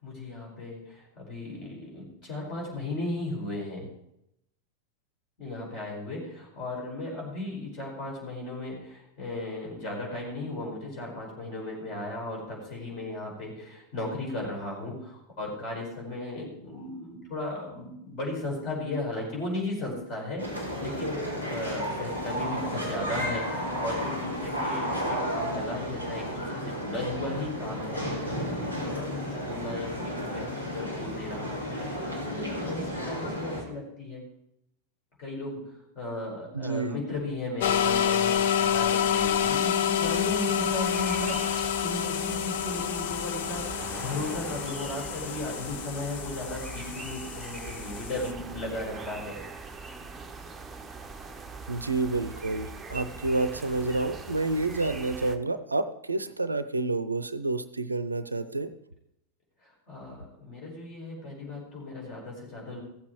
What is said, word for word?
मुझे यहाँ पे अभी चार पाँच महीने ही हुए हैं यहाँ पे आए हुए, और मैं अभी चार पाँच महीनों में ज़्यादा टाइम नहीं हुआ मुझे, चार पाँच महीनों में मैं आया और तब से ही मैं यहाँ पे नौकरी कर रहा हूँ। और कार्यस्थल में उम, थोड़ा बड़ी संस्था भी है, हालाँकि वो निजी संस्था है, लेकिन अ, सहकर्मी भी बहुत ज़्यादा हैं और एक देखिए काम चला ही रहता है, एक-दूसरे से जुड़ा हुआ ही काम है। तो मैं यहाँ पे बोल दे रहा हूँ, तो एक समस्या मुझे ऐसी लगती है, कई लोग अ अ, जी, मित्र भी हैं मेरे हालाँकि मुझे कुछ जानने ही नहीं होता है कि मतलब कि मैं किसी चीज़ को लेके उनके ऊपर इतना भरोसा कर दूँ, और आजकल ये आधुनिक समय है तो ज़्यादा फेक न्यूज़ फैलने में भी डर लगा रहता है। जी, बिल्कुल। आपकी बात समझ रहा हूँ। मैं ये जानना चाहूँगा, आप किस तरह के लोगों से दोस्ती करना चाहते हैं? अ, मेरा जो ये है, पहली बात तो मेरा ज़्यादा से ज़्यादा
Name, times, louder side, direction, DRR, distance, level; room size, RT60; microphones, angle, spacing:
voice 1, 0.0-3.9 5.4-21.2 21.5-28.0 28.5-29.2 29.4-34.2 35.2-49.4 51.9-52.0 59.6-62.8, left 2 dB, 35° left, -2 dB, 5.0 m, -36 dB
sound 1, 20.4-33.6, equal, 85° left, 3.6 m, -33 dB
voice 2, 36.5-37.0 51.7-58.7, right 2 dB, 80° right, 13 dB, 0.6 m, -29 dB
sound 2, 37.6-48.3, left 8 dB, 55° left, 0.6 m, -28 dB
sound 3, 40.0-55.4, right 4 dB, 15° right, 0.9 m, -41 dB
15.5 x 7.4 x 4.7 m, 0.80 s
figure-of-eight pair, 90°, 0 cm